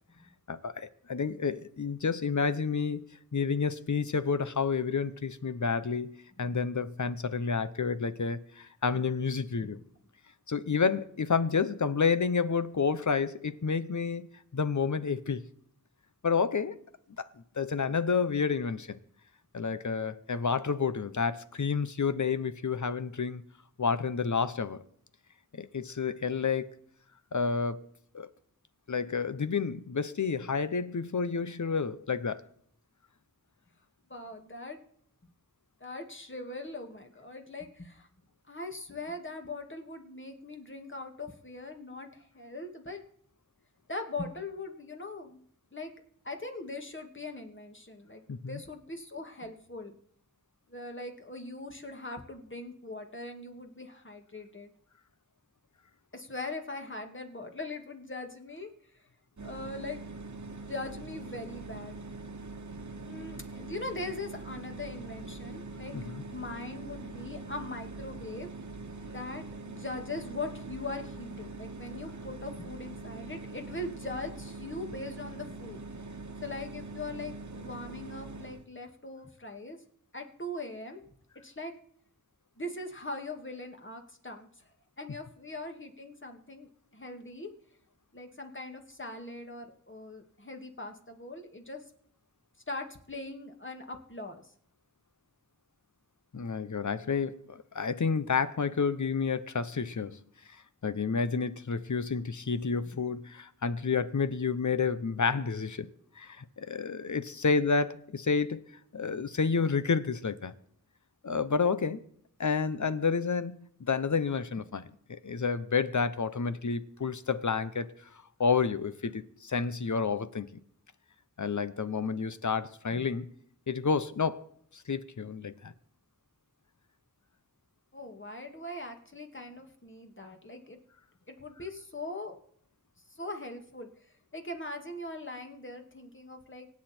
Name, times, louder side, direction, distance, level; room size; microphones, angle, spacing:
voice 1, 0.5-9.8 10.5-14.3 14.5-15.5 16.2-16.8 17.2-17.3 17.6-19.0 19.5-23.4 23.8-24.8 25.5-26.8 27.3-27.8 28.1-28.3 28.9-32.4 48.3-48.6 65.9-66.2 96.3-100.2 100.8-105.9 106.2-108.6 108.9-110.5 111.2-112.0 112.4-114.8 115.1-117.9 118.4-120.5 121.4-123.3 123.7-124.4 124.7-125.7, left 5 dB, 65° left, 0.9 m, -30 dB
voice 2, 34.1-34.8 35.8-38.1 38.5-43.0 43.9-45.5 45.7-45.9 46.2-48.2 48.5-49.9 50.7-54.7 56.1-58.7 59.4-60.0 60.7-62.0 63.0-68.5 69.1-75.8 76.4-79.8 80.1-81.0 81.4-81.7 82.6-84.5 85.0-87.5 88.1-91.8 92.7-94.4 127.9-130.8 131.3-132.4 133.1-133.9 134.3-136.7, left 2 dB, 35° left, 2.1 m, -41 dB
sound 1, 59.4-78.7, right 3 dB, 65° right, 1.2 m, -43 dB
25.0 x 8.5 x 4.4 m
wide cardioid pair, 50°, 32 cm